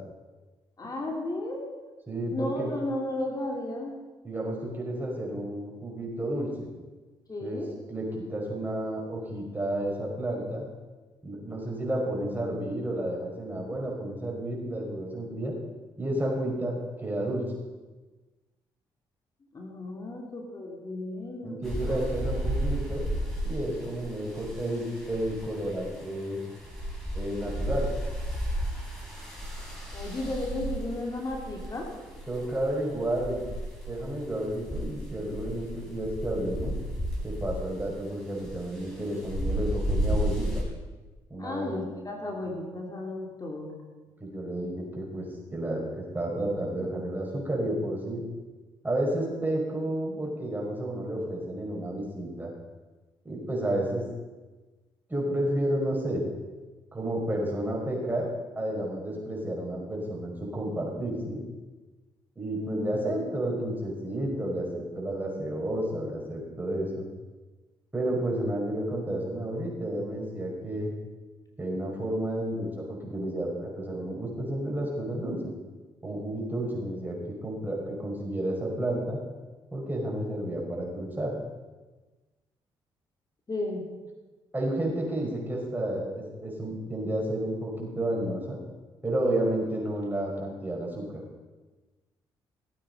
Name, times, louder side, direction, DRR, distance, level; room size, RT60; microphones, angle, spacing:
voice 1, 0.8-1.6 2.3-4.0 7.3-7.7 19.5-22.1 29.9-31.9 41.4-43.7 62.5-62.9 83.5-83.8, left 2 dB, 40° left, 0 dB, 2.9 m, -34 dB
voice 2, 2.1-2.7 4.2-6.7 7.4-7.6 7.9-10.6 11.2-15.5 16.0-17.4 21.4-23.0 23.4-26.4 27.1-27.9 32.3-33.4 33.9-36.7 37.2-40.6 41.3-41.8 44.2-45.3 45.5-48.2 48.8-52.5 53.3-54.0 55.1-56.2 56.9-58.3 58.6-61.4 62.4-67.1 67.9-70.9 71.6-75.5 76.0-79.2 79.7-81.3 84.5-88.6 89.0-91.2, right 1 dB, 20° right, -2 dB, 5.4 m, -31 dB
sound 1, 21.6-40.6, equal, 5° left, 5.1 m, -33 dB
17.0 x 8.7 x 5.4 m, 1.2 s
supercardioid pair, 60°, 10 cm